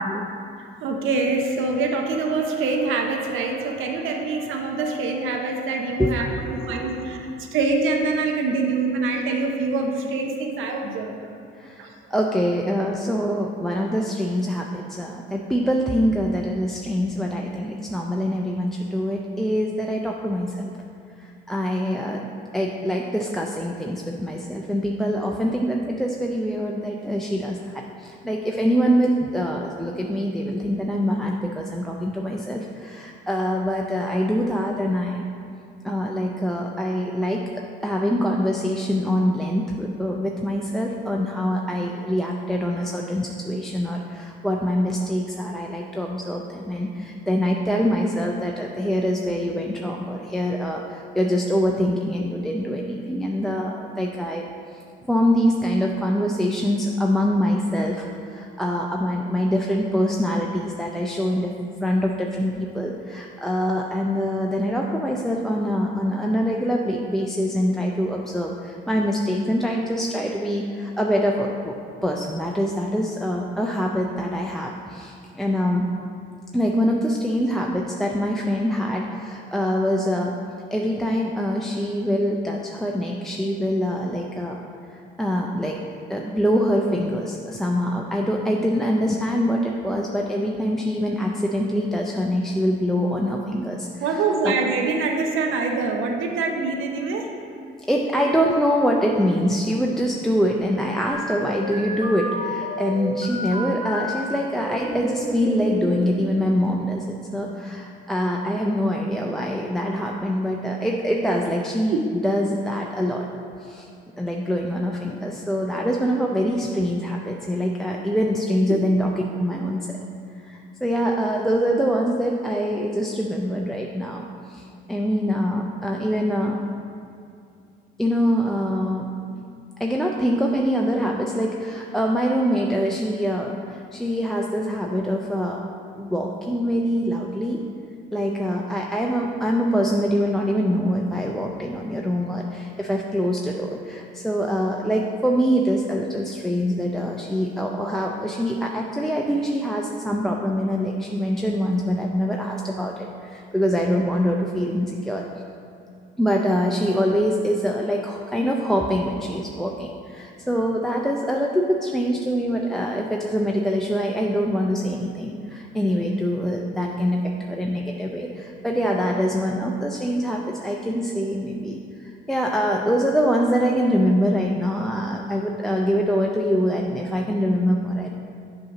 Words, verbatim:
Okay, so we are talking about strange habits, right? So can you tell me some of the strange habits that you have or you find strange, and then I'll continue and I'll tell you a few of the strange things I observed. Okay, uh, so one of the strange habits uh, that people think uh, that it is strange, but I think it's normal and everyone should do it, is that I talk to myself. I uh, I like discussing things with myself, and people often think that it is very weird that uh, she does that. Like if anyone will uh, look at me, they will think that I'm mad because I'm talking to myself. Uh, but uh, I do that, and I uh, like uh, I like having conversation on length with, uh, with myself on how I reacted on a certain situation or what my mistakes are. I like to observe them, and then I tell myself that uh, here is where you went wrong, or here uh, you're just overthinking and you didn't do anything. And the like I form these kind of conversations among myself, uh, among my different personalities that I show in the front of different people, uh, and uh, then I talk to myself on a, on, a- on a regular pla- basis and try to observe my mistakes and try just try to be a better per- person. That is that is uh, a habit that I have, and um, like one of the strange habits that my friend had uh, was uh, every time uh, she will touch her neck, she will uh, like uh, uh, like uh, blow her fingers somehow. I don't I didn't understand what it was, but every time she even accidentally touch her neck, she will blow on her fingers. What was that? I didn't understand either. What did that mean anyway? It I don't know what it means. She would just do it, and I asked her, "Why do you do it?" And she never. Uh, she's like, uh, "I I just feel like doing it." Even my mom does it. So uh, I have no idea why that happened, but uh, it it does. Like she does that a lot, like blowing on her fingers. So that is one of her very strange habits. eh, Like uh, even stranger than talking to my own self. So yeah, uh, those are the ones that I just remembered right now. I mean, uh, uh, even. Uh, you know uh, I cannot think of any other habits. Like uh, my roommate, uh, she uh, she has this habit of uh, walking very loudly. Like uh, I, I'm a I'm a person that you will not even know if I walked in on your room or if I've closed the door. So uh, like for me, it is a little strange that uh, she uh, how she actually I think she has some problem in her leg. She mentioned once, but I've never asked about it because I don't want her to feel insecure. But uh, she always is uh, like kind of hopping when she is walking. So that is a little bit strange to me, but uh, if it is a medical issue, I, I don't want to say anything anyway to uh, that can affect her in a negative way. But yeah, that is one of the strange habits I can say maybe. Yeah, uh, those are the ones that I can remember right now. Uh, I would uh, give it over to you, and if I can remember more, I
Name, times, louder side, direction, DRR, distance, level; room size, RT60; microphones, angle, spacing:
voice 1, 0.8-11.1 11.8-11.9 13.7-13.9 94.0-97.3 111.9-112.0, right 3 dB, 80° right, 3 dB, 0.6 m, -25 dB
voice 2, 6.0-7.0 11.6-20.7 21.2-22.3 22.5-35.3 35.8-37.4 37.8-54.4 55.1-61.5 61.8-71.8 72.0-75.9 76.5-80.4 80.7-84.6 84.9-85.8 86.1-94.6 97.9-112.0 112.2-113.3 113.6-113.9 114.2-120.0 120.4-126.6 128.0-129.1 129.8-135.6 136.0-137.6 138.1-155.3 156.2-178.1, equal, ahead, -1 dB, 0.4 m, -24 dB
sound 1, 101.1-104.1 104.6-106.2, equal, 40° right, 1.3 m, -31 dB
7.8 x 2.8 x 5.8 m, 2.4 s
cardioid pair, 90°, 20 cm